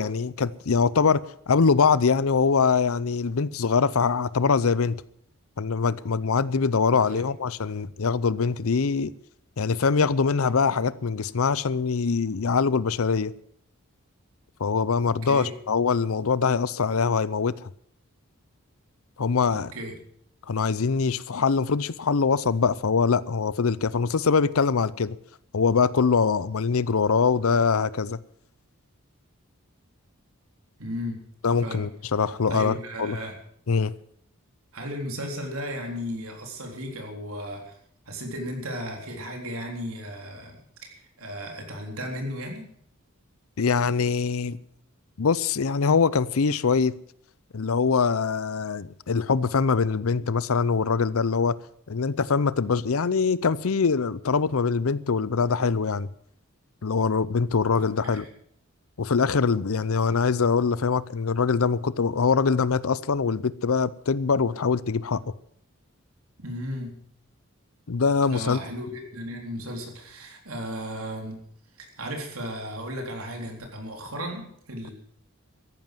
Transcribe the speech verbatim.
يعني كانت يعتبر قابلوا بعض يعني، وهو يعني البنت صغيرة فاعتبرها زي بنته. ان المج- المجموعات دي بيدوروا عليهم عشان ياخدوا البنت دي، يعني فاهم، ياخدوا منها بقى حاجات من جسمها عشان ي- يعالجوا البشرية. فهو بقى مرضاش، اوكي. هو الموضوع ده هيأثر عليها وهيموتها. هما اوكي. كانوا عايزين يشوفوا حل، المفروض يشوفوا حل وسط بقى، فهو لا، هو فضل كده. فالمسلسل بقى بيتكلم على كده، هو بقى كله عمالين يجروا وراه وده هكذا. امم ده ممكن فاهم. شرح له طيب، أرق أقول لك. آه، امم هل المسلسل ده يعني أثر فيك، أو آه، حسيت إن أنت في حاجة يعني آه، آه، اتعلمتها منه يعني؟ يعني بص، يعني هو كان فيه شوية اللي هو الحب، فاهم، ما بين البنت مثلا والراجل ده، اللي هو ان انت فاهم ما تبقاش، يعني كان فيه ترابط ما بين البنت والبتاع ده حلو يعني، اللي هو البنت والراجل ده حلو. اوكي. وفي الاخر ال- يعني انا عايز اقول لفهمك ان الراجل ده من كتر هو الراجل ده مات اصلا، والبنت بقى بتكبر وبتحاول تجيب حقه. امم ده ده مسلسل. حلو جدا يعني المسلسل. آه عارف، آه، أقول لك على حاجة. أنت مؤخرا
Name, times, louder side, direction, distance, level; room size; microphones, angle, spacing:
voice 1, 0.0-5.0 5.6-9.1 9.6-13.3 14.6-17.5 19.2-19.7 20.5-25.2 25.5-28.2 31.4-33.2 33.7-33.9 43.6-44.6 45.2-46.9 47.5-51.6 51.9-56.1 56.8-58.2 59.0-65.2 67.9-68.6, left 5 dB, 80° left, 0.6 m, -23 dB
voice 2, 15.0-15.5 19.5-19.9 30.8-31.2 31.6-31.9 32.5-33.4 34.7-37.7 38.1-42.6 57.8-58.3 59.8-60.2 66.4-67.0 68.3-71.4 71.8-74.9, equal, 80° right, 3.7 m, -35 dB
14.0 x 11.0 x 7.8 m
head